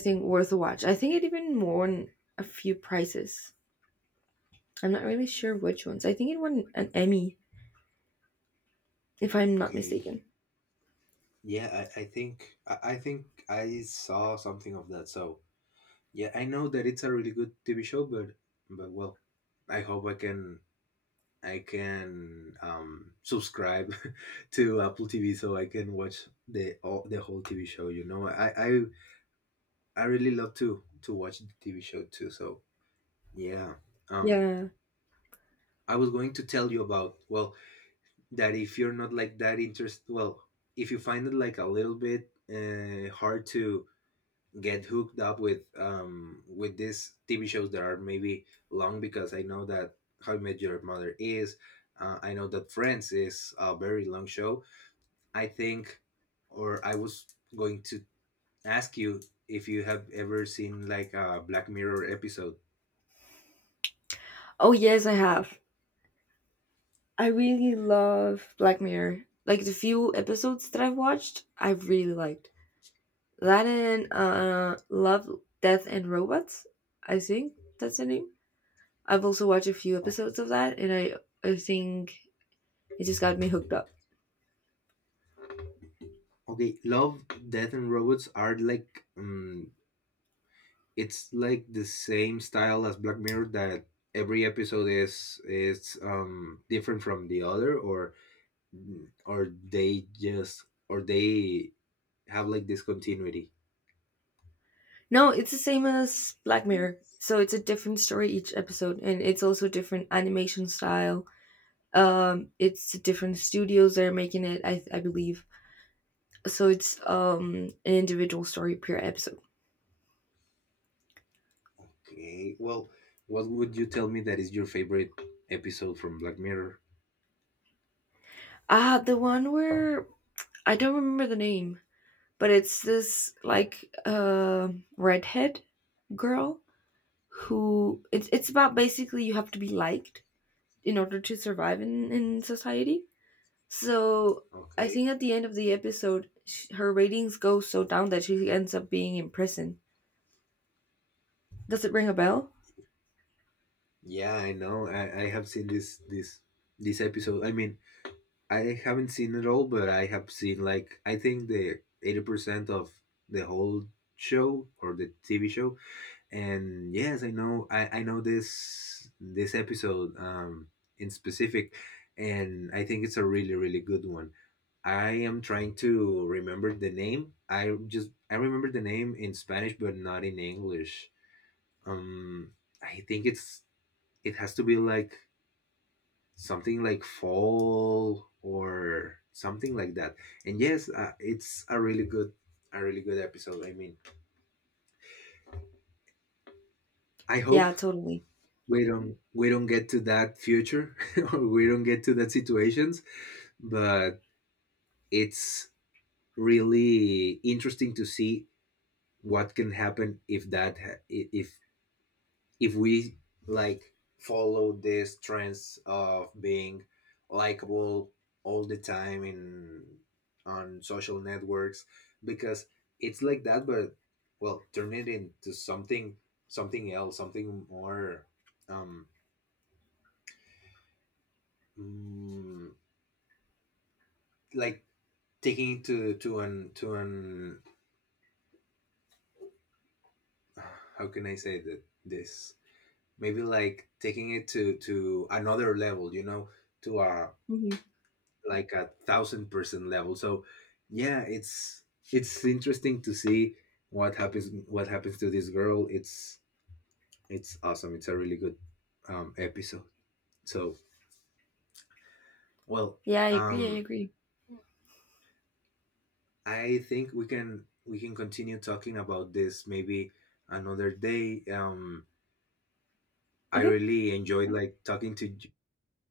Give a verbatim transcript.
think worth a watch. I think it even won a few prizes. I'm not really sure which ones. I think it won an Emmy, if I'm not mistaken. Yeah, I, I think I, I think I saw something of that. So yeah, I know that it's a really good T V show, but but well, I hope I can I can um, subscribe to Apple T V so I can watch the all, the whole T V show. You know, I I I really love to to watch the T V show too. So yeah, um, Yeah. I was going to tell you about, well, that if you're not like that interested, well, if you find it like a little bit uh, hard to get hooked up with um with these T V shows that are maybe long, because I know that How I Met Your Mother is, uh, I know that Friends is a very long show. I think, or I was going to ask you if you have ever seen like a Black Mirror episode. Oh yes, I have. I really love Black Mirror. Like the few episodes that I've watched, I've really liked. That and uh Love, Death and Robots. I think that's the name. I've also watched a few episodes of that, and I I think it just got me hooked up. Okay, Love, Death and Robots are like um, it's like the same style as Black Mirror, that every episode is is um different from the other, or or they just or they have like this continuity. No, it's the same as Black Mirror. So it's a different story each episode, and it's also different animation style. Um, it's different studios that are making it. I I believe. So it's um an individual story per episode. Okay, well, what would you tell me that is your favorite episode from Black Mirror? Ah, the one where I don't remember the name, but it's this like uh, redhead girl who it's it's about basically you have to be liked in order to survive in in society. So I Okay. think at the end of the episode, sh- her ratings go so down that she ends up being in prison. Does it ring a bell? Yeah, I know. I, I have seen this this this episode. I mean, I haven't seen it all, but I have seen like I think the eighty percent of the whole show or the T V show. And yes, I know I, I know this this episode um in specific, and I think it's a really really good one. I am trying to remember the name. I just I remember the name in Spanish but not in English. Um I think it's it has to be like something like fall or something like that. And yes, uh, it's a really good a really good episode. I mean, I hope Yeah, totally. we don't we don't get to that future or we don't get to that situations, but it's really interesting to see what can happen if that ha- if if we like follow these trends of being likable all the time in on social networks, because it's like that, but well, turn it into something something else, something more um mm, like taking it to to an to an how can I say that this maybe like taking it to to another level, you know, to a Hmm. like a thousand percent level. So yeah, it's it's interesting to see what happens what happens to this girl. It's it's awesome. It's a really good um episode. So well, Yeah, I agree. I um agree. I think we can we can continue talking about this maybe another day. um I Okay. really enjoyed like talking to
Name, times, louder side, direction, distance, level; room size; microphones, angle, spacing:
voice 1, 0.0-2.1 2.4-3.5 4.8-7.3 9.2-10.2 34.2-34.7 64.1-65.5 67.2-71.3 71.6-72.4 73.4-75.4 75.6-76.6 77.1-77.5 77.8-78.3 79.1-81.2 81.4-82.2 83.0-83.8 105.1-107.0 107.2-111.2 111.9-115.4 116.4-119.3 128.3-130.0 130.6-131.8 132.4-135.6 136.1-136.6 137.3-140.0 140.8-143.0 143.7-144.4 144.8-149.7 151.5-152.5 197.5-198.2 247.5-247.8 263.1-264.1 273.5-273.7, equal, 10° left, 1.0 m, -27 dB
voice 2, 11.4-15.3 16.1-18.3 18.7-19.1 19.7-20.6 21.4-28.9 30.0-32.6 33.3-33.8 34.1-34.3 35.9-37.8 38.3-40.4 40.8-43.8 44.5-48.4 48.7-49.9 50.2-54.9 55.3-55.9 56.5-57.2 57.5-58.0 58.6-62.6 80.0-80.1 82.9-83.2 85.4-85.7 86.0-86.2 86.5-88.8 89.2-89.7 91.0-93.8 94.1-98.1 98.7-100.6 100.9-101.7 102.3-103.4 106.7-106.9 122.1-122.9 123.3-126.8 144.5-145.0 154.0-156.4 156.8-157.7 158.0-158.1 158.5-162.9 163.3-163.9 164.2-170.6 171.0-174.3 174.8-181.1 181.9-182.5 182.8-183.6 184.2-185.1 186.4-192.3 192.7-193.9 195.0-195.6 196.5-196.6 197.3-197.7 198.7-204.2 205.1-205.7 206.4-208.4 209.2-211.5 212.6-213.1 213.5-213.8 214.2-216.8 217.3-218.1 218.4-220.0 220.5-221.8 222.2-222.6 223.0-223.9 224.4-226.1 226.5-228.2 228.7-229.0 231.8-232.7 234.5-234.8 235.4-237.6 239.4-239.5 240.6-241.8 242.0-242.5 243.2-246.5 246.8-247.3 247.7-247.8 248.4-250.6 250.9-251.8 252.1-253.5 253.9-256.3 257.3-258.5 259.0-259.8 260.5-260.8 262.7-262.9 263.3-263.8 264.5-264.6 266.5-270.1 270.5-272.0 273.5-275.5, left 2 dB, 55° left, 1.1 m, -31 dB
3.2 x 2.3 x 3.8 m
head